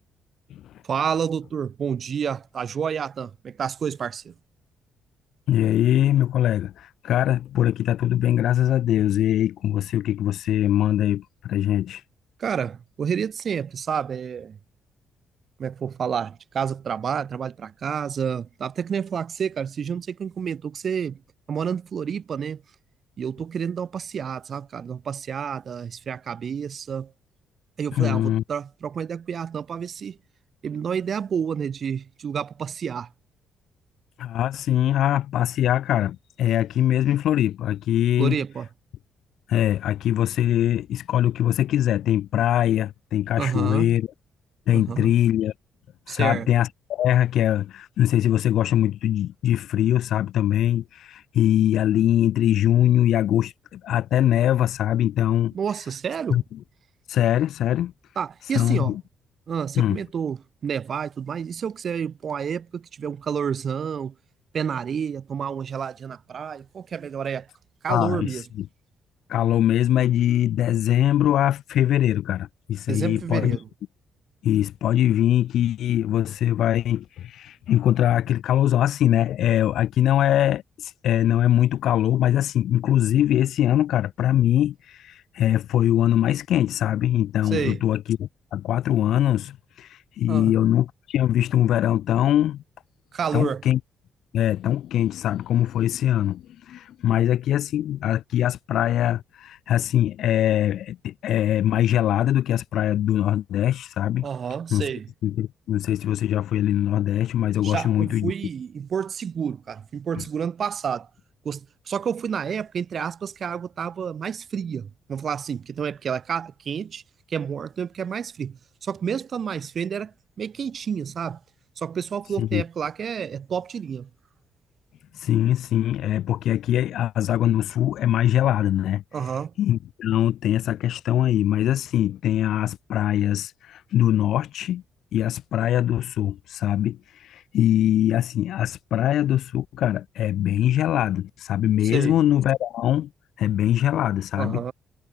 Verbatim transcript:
Fala, doutor. Bom dia. Tá joia, Atan? Como é que tá as coisas, parceiro? E aí, meu colega? Cara, por aqui tá tudo bem, graças a Deus. E aí, com você, o que que você manda aí pra gente? Cara, correria de sempre, sabe? É, como é que eu vou falar? De casa pro trabalho, trabalho pra casa. Tava até querendo falar com você, cara. Esse dia eu não sei quem comentou que você tá morando em Floripa, né? E eu tô querendo dar uma passeada, sabe, cara? Dar uma passeada, esfriar a cabeça. Aí eu falei, ah, vou Hum, tro- trocar uma ideia com o Atan pra ver se ele me dá uma ideia boa, né? De, de lugar pra passear. ah, sim, ah, passear, cara. É aqui mesmo em Floripa. Aqui, Floripa. é, aqui você escolhe o que você quiser. Tem praia, tem Aham, cachoeira, tem aham. trilha, sabe? Tem Certo. a serra, que é, não sei se você gosta muito de, de frio, sabe, também. E ali entre junho e agosto até neva, sabe? Então, Nossa, sério? sério, sério. Tá, e assim, São. ó, ah, você hum. comentou nevar e tudo mais, e se eu quiser ir pra uma época que tiver um calorzão, pé na areia, tomar uma geladinha na praia, qual que é a melhor época? Ah, Calor mesmo. esse calor mesmo é de dezembro a fevereiro, cara. Isso Dezembro, aí pode, fevereiro. isso pode vir que você vai encontrar aquele calorzão assim, né? É, aqui não é, é, não é muito calor, mas assim, inclusive esse ano, cara, para mim é, foi o ano mais quente, sabe? Então, eu Sei. tô aqui há quatro anos e Ah, eu nunca tinha visto um verão tão, tão calor. quente, é, tão quente, sabe? Como foi esse ano. Mas aqui, assim, aqui as praias, assim, é, é mais gelada do que as praias do Nordeste, sabe? Aham, Não sei, sei. se- não sei se você já foi ali no Nordeste, mas eu gosto Já, eu muito de... fui em Porto Seguro, cara. Fui em Porto Seguro ano passado. Gost- Só que eu fui na época, entre aspas, que a água tava mais fria. Vamos falar assim, porque tem uma época que ela é ca- quente, que é morta, tem uma época que é mais fria. Só que mesmo estando mais fria, ainda era meio quentinha, sabe? Só que o pessoal falou que tem Sim, época lá que é, é top de linha. sim, sim, é porque aqui as águas no sul é mais gelada, né? Aham, Então tem essa questão aí, mas assim, tem as praias do norte e as praias do sul, sabe? E assim, as praias do sul, cara, é bem gelado, sabe? Mesmo sei. no verão, é bem gelado, sabe? Aham.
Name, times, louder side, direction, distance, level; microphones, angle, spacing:
voice 1, 0.8-4.3 12.4-14.6 15.6-21.2 21.5-22.6 23.2-27.1 27.8-30.2 30.6-33.1 38.2-38.7 43.4-44.0 44.7-45.1 46.1-46.5 55.5-56.4 58.2-59.0 59.5-64.1 64.5-67.5 67.8-68.4 72.9-73.7 87.5-87.8 90.3-90.5 93.1-93.6 104.2-105.1 107.6-111.1 111.4-117.0 117.3-121.4 121.8-124.1 129.1-129.5 141.9-142.1 144.3-144.7, right 7 dB, 50° right, 7.9 m, -29 dB
voice 2, 5.5-12.0 27.9-28.4 34.2-38.4 39.5-44.1 44.7-45.5 46.1-55.5 56.3-56.4 57.1-57.9 58.5-59.0 59.8-60.0 67.9-68.3 68.6-68.7 69.3-73.6 74.4-92.6 93.3-93.8 94.3-104.3 104.7-104.9 105.2-108.3 122.4-122.6 125.1-129.0 129.6-134.8 135.1-143.1 143.4-144.6, left 12 dB, 75° left, 4.2 m, -22 dB
cardioid pair, 90°, 0 cm